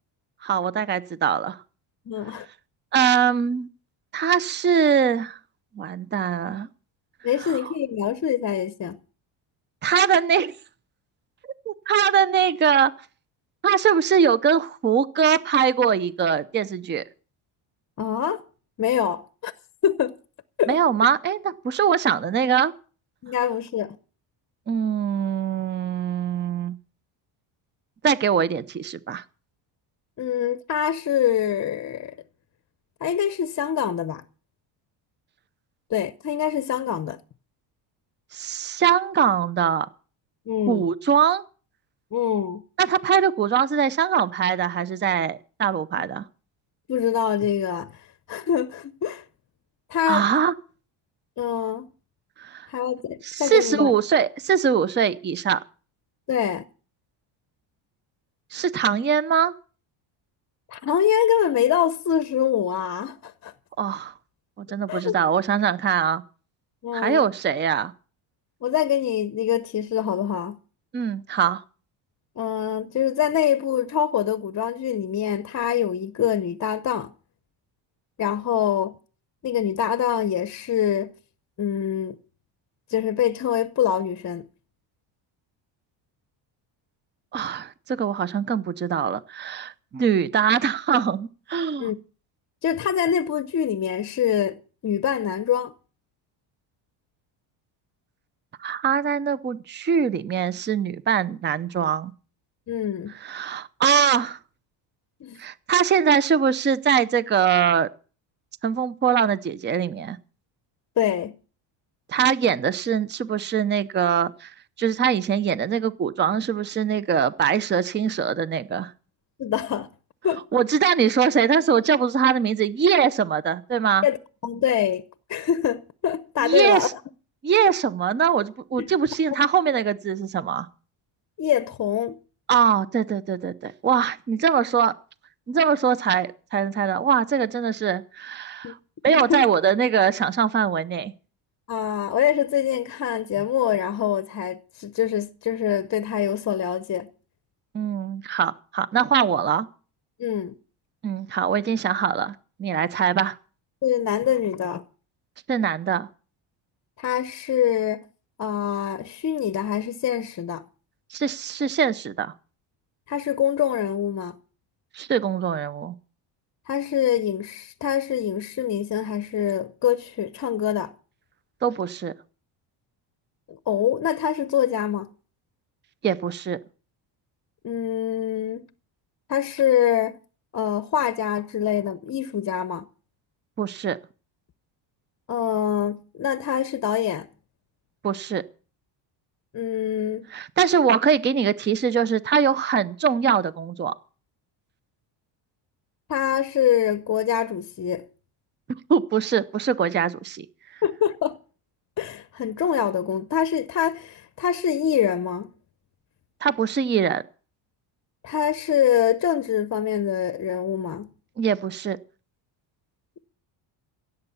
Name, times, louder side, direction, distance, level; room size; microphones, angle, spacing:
voice 1, 0.4-1.6 2.9-3.7 4.1-5.4 5.8-6.7 7.4-7.7 9.8-10.5 11.7-12.9 13.6-17.0 20.7-22.7 24.7-26.8 28.0-29.2 38.3-39.9 40.7-41.4 42.8-46.2 50.1-50.5 52.4-52.7 53.2-55.6 58.5-59.5 63.8-64.1 64.6-66.2 66.9-67.9 70.9-71.6 87.3-91.9 98.6-102.1 103.2-104.4 105.4-107.9 108.6-110.2 112.1-114.5 114.8-118.9 120.5-124.0 126.4-126.9 127.4-130.7 132.5-134.9 135.5-138.8 139.0-141.1 147.7-149.7 151.0-153.4 155.5-156.1 161.1-162.3 164.9-165.9 171.6-172.1 176.0-176.6 183.6-184.0 188.0-188.4 190.3-193.9 198.9-200.5 206.4-207.2 211.4-212.0, right 8 dB, 20° right, 0.6 m, -22 dB
voice 2, 2.1-2.5 7.2-9.0 18.0-18.4 18.8-19.5 19.8-20.1 20.6-20.8 23.2-24.0 30.2-32.2 33.0-34.2 35.9-37.2 40.5-40.9 42.1-42.6 46.9-47.9 48.3-49.2 49.9-50.2 51.4-51.9 52.7-53.9 56.3-56.6 60.7-63.5 64.9-65.1 66.8-67.3 68.6-70.6 72.4-77.1 78.2-79.0 79.4-81.1 81.6-82.2 82.9-84.5 91.8-92.0 92.6-95.7 102.7-103.1 105.2-105.4 111.0-111.4 119.4-119.9 120.2-120.4 124.0-124.2 124.4-125.0 125.3-126.9 127.6-127.7 128.8-128.9 131.4-132.2 138.6-138.7 139.1-139.4 141.7-147.1 150.2-150.5 153.8-154.8 157.0-158.0 158.4-160.6 163.1-164.3 166.7-170.9 173.5-175.1 177.6-178.6 179.3-180.2 180.5-182.8 185.3-187.3 189.5-190.3 196.1-198.0 200.8-201.4 202.0-205.5 208.2-211.1, left 10 dB, 35° left, 0.8 m, -24 dB
16.5 x 8.1 x 7.0 m
cardioid pair, 120°, 50 cm